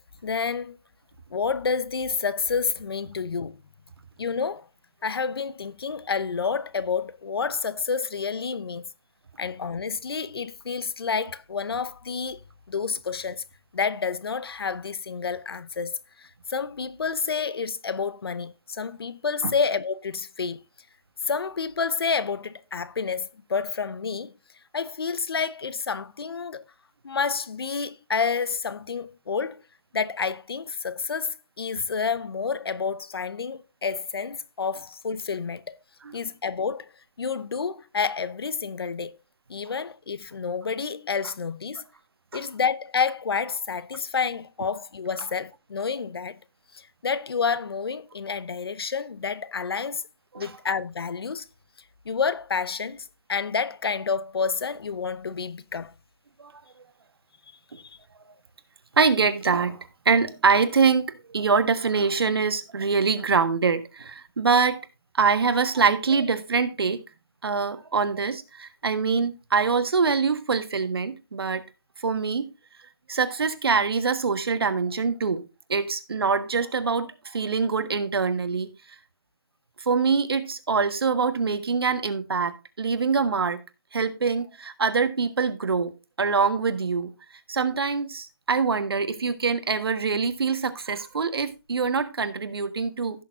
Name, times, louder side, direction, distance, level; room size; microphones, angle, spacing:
voice 1, 0.2-0.8 1.3-3.6 4.2-4.7 5.0-8.9 9.4-12.4 12.7-13.4 13.7-20.6 21.2-24.3 24.7-26.6 27.0-29.6 29.9-35.7 36.1-36.9 37.2-39.2 39.5-41.8 42.3-46.4 46.7-50.0 50.4-51.5 52.0-55.9 57.8-58.0, left 5 dB, 85° left, 0.8 m, -29 dB
voice 2, 58.9-64.8 65.2-67.0 67.4-71.6 72.0-72.5 73.1-78.7 79.8-83.6 83.9-85.9 86.2-87.1 87.5-93.2, right 5 dB, 85° right, 1.4 m, -24 dB
16.0 x 6.7 x 2.5 m
hypercardioid pair, 165°, 12 cm